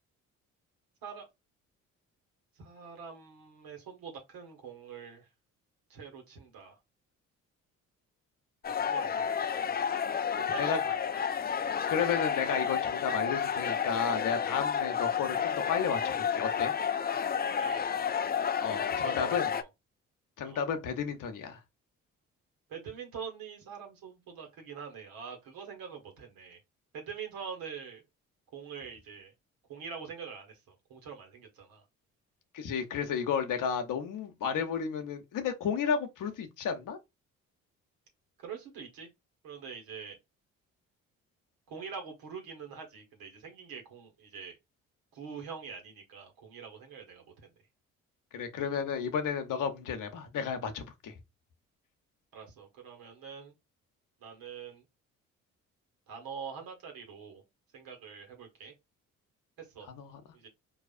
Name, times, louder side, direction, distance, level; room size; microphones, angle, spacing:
voice 1, 2.6-5.3 5.9-6.8 8.7-9.5 10.4-11.0 17.6-18.0 18.8-19.7 20.4-20.6 22.7-26.6 26.9-28.0 28.5-29.3 29.7-31.8 38.4-39.1 39.4-40.2 41.7-44.6 45.1-47.5 52.3-53.5 54.2-54.8 56.1-57.4 57.7-58.7 59.6-59.9 60.3-60.5, right 6 dB, 70° right, 1.5 m, -44 dB
sound 1, 8.6-19.6, left 7 dB, 25° left, 0.4 m, -31 dB
voice 2, 11.9-16.7 18.6-19.5 20.4-21.6 32.5-37.0 48.3-51.2 59.9-60.2, left 7 dB, 60° left, 0.9 m, -32 dB
4.0 x 2.8 x 2.4 m
hypercardioid pair, 50°, 36 cm